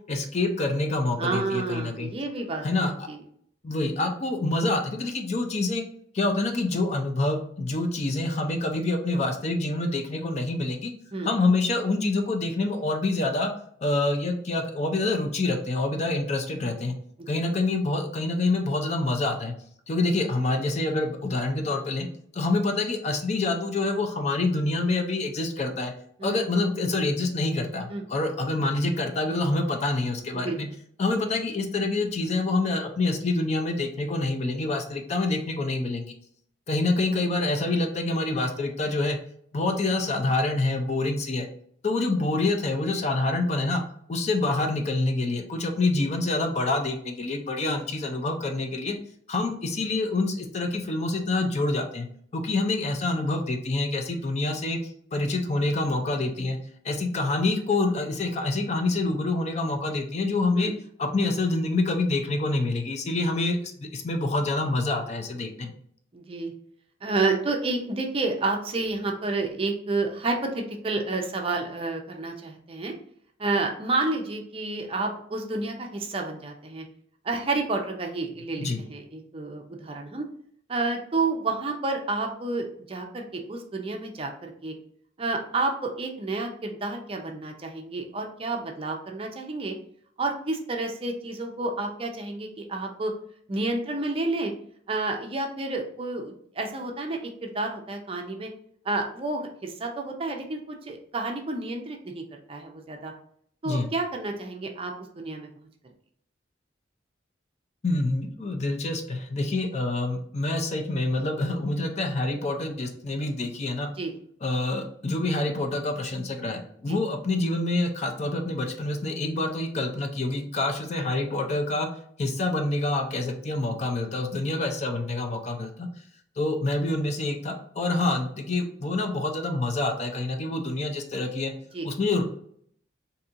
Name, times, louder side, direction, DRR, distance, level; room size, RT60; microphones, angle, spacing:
voice 1, 0.1-2.1 2.6-3.1 3.6-5.8 6.1-10.9 11.2-13.5 13.8-16.9 17.3-19.5 19.9-22.1 22.3-25.9 26.2-30.7 31.0-36.1 36.7-39.2 39.5-41.5 41.8-43.8 44.1-49.0 49.3-52.1 52.3-54.8 55.1-56.6 56.8-60.7 61.0-65.7 78.6-78.8 103.6-103.9 107.8-113.9 114.4-121.9 122.2-125.9 126.4-131.5 131.8-132.2, left 2 dB, 35° left, 4 dB, 0.5 m, -26 dB
voice 2, 1.2-2.6 3.1-3.2 11.1-11.3 17.3-17.4 26.2-26.4 27.9-28.0 30.3-30.6 47.7-47.8 60.6-60.7 66.1-66.5 67.0-72.9 73.4-76.8 77.2-80.2 80.7-84.7 85.2-89.8 90.2-93.1 93.5-94.5 94.9-98.5 98.8-103.1 103.6-105.5 114.0-114.1 116.9-117.0 131.7-131.9, right 3 dB, 30° right, 2 dB, 0.5 m, -30 dB
4.1 x 2.7 x 2.5 m, 0.64 s
head